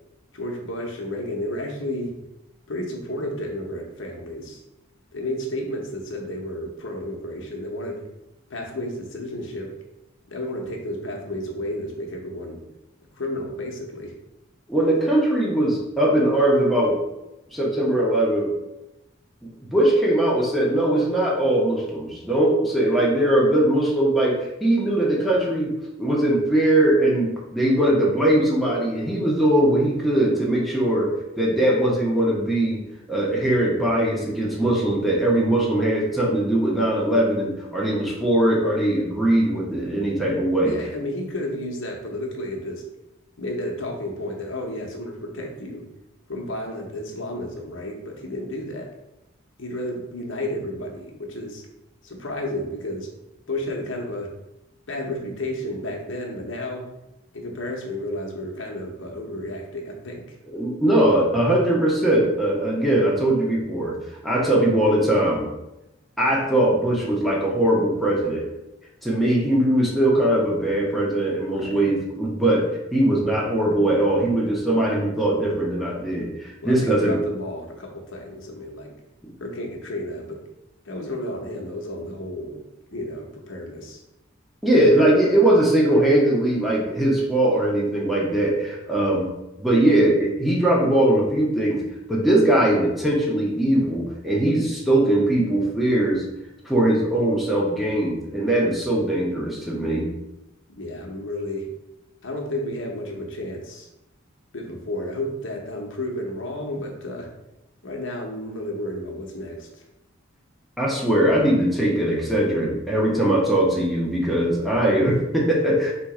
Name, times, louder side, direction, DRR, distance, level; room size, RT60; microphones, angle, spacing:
voice 1, 0.3-2.1 2.7-4.6 5.1-8.1 8.5-9.7 10.3-12.6 13.1-14.2 40.6-42.8 43.4-45.8 46.3-48.9 49.6-51.7 52.0-53.1 53.5-54.3 54.9-56.9 57.3-60.4 71.5-71.9 76.6-78.9 79.4-80.4 80.8-82.6 82.9-84.0 100.7-101.7 102.2-103.9 104.5-107.3 107.8-109.9, left 1 dB, 70° left, 1 dB, 0.9 m, -32 dB
voice 2, 14.7-17.0 17.5-18.5 19.7-25.7 26.0-31.1 31.3-32.8 33.1-40.7 60.5-64.0 64.2-65.5 66.2-68.4 69.0-72.6 72.9-77.2 84.6-89.3 89.6-91.8 92.1-96.2 96.6-100.1 110.8-115.9, right 1 dB, ahead, -4 dB, 1.0 m, -20 dB
3.7 x 2.9 x 4.8 m, 0.92 s
head